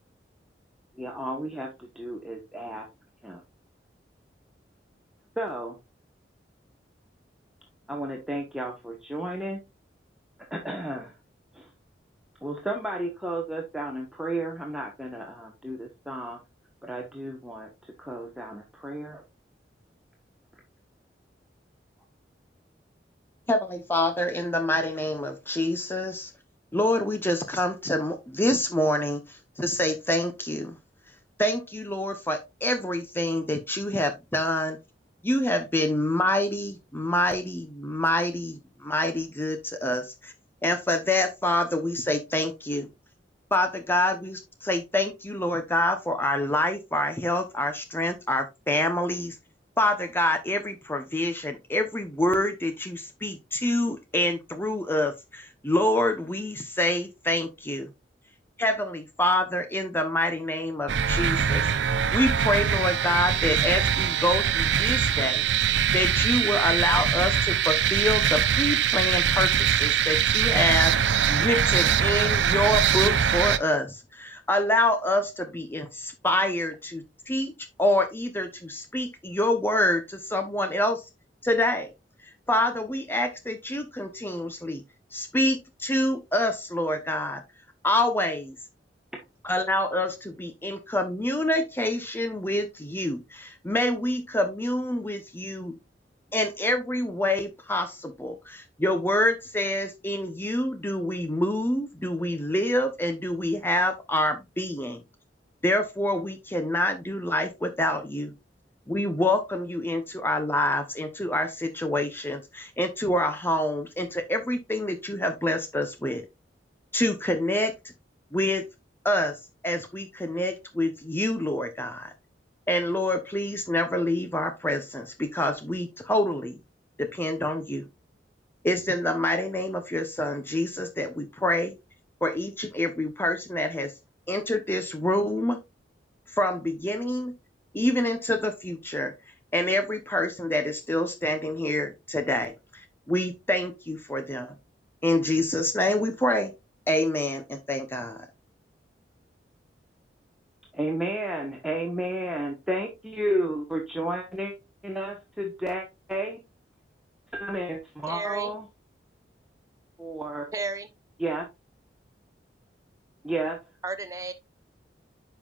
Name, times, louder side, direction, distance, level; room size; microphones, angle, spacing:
voice 1, 1.0-2.9 3.2-3.4 5.4-5.8 7.9-9.6 10.5-11.1 11.5-11.7 12.4-16.4 16.8-19.2 89.1-89.2 150.7-154.5 154.8-156.4 157.3-158.7 160.0-160.4 161.2-161.5 163.2-163.6, right 1 dB, 5° right, 1.2 m, -32 dB
voice 2, 23.5-26.3 26.7-30.8 31.4-34.8 35.2-40.3 40.6-42.9 43.5-49.4 49.8-57.9 58.6-77.5 77.8-81.0 81.4-81.9 82.5-84.8 85.1-87.4 87.8-88.5 89.4-95.8 96.3-105.0 105.6-108.3 108.9-116.2 116.9-117.7 118.3-118.6 119.0-119.4 119.6-122.1 122.7-126.6 127.0-127.9 128.6-131.7 132.2-133.9 134.3-135.6 136.3-137.3 137.7-139.1 139.5-142.5 143.1-144.5 145.0-146.5 146.9-148.3, left 1 dB, 15° left, 0.9 m, -26 dB
sound 1, 60.9-73.6, right 8 dB, 85° right, 0.5 m, -23 dB
voice 3, 158.1-158.5 160.5-160.9 163.8-164.3, right 3 dB, 20° right, 0.8 m, -33 dB
9.6 x 5.6 x 2.4 m
head